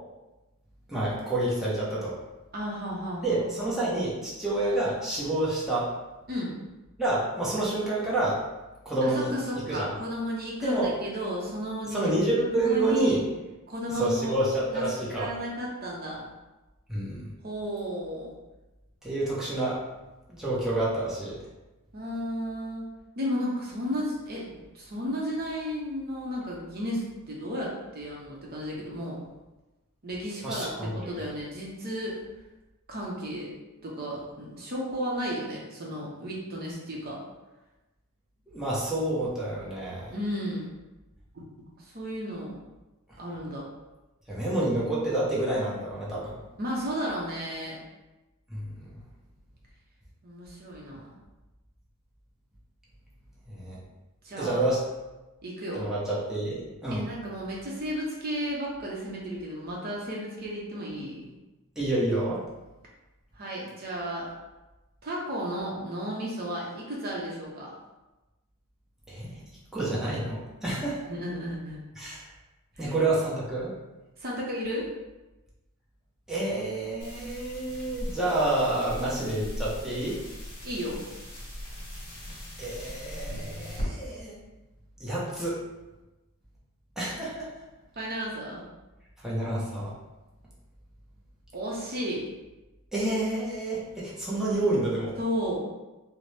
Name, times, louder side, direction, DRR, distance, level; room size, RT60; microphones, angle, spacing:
voice 1, 0.9-2.2 3.2-5.9 7.0-8.4 8.8-9.3 9.7-9.9 10.6-10.9 11.9-13.2 13.9-15.3 16.9-17.3 19.0-19.8 20.3-21.4 30.4-31.1 38.5-40.1 44.3-46.3 48.5-48.9 53.5-53.8 54.4-54.8 55.7-57.0 61.8-62.4 69.1-69.3 69.7-71.0 71.9-72.2 72.8-73.7 76.3-80.2 82.6-84.4 85.0-85.6 87.0-87.5 89.2-89.9 92.9-95.2, right 1 dB, ahead, -8 dB, 0.8 m, -28 dB
voice 2, 2.5-3.4 6.3-6.5 9.0-12.1 12.4-13.2 13.7-14.4 14.7-14.9 15.2-16.2 17.4-18.3 21.9-22.8 23.2-29.2 30.0-32.2 32.9-33.5 33.8-37.2 40.1-40.7 41.3-41.4 41.8-42.5 43.2-43.7 46.6-47.8 50.2-51.1 54.2-54.7 55.4-55.9 56.9-61.3 63.3-64.3 65.0-67.7 71.1-71.8 72.8-73.0 74.2-74.9 80.6-81.0 88.0-88.6 91.5-92.3 95.2-95.6, equal, 45° right, -4 dB, 0.7 m, -33 dB
sound 1, 77.0-83.9, equal, 35° left, 1.2 m, -39 dB
4.1 x 2.1 x 3.2 m, 1.1 s
head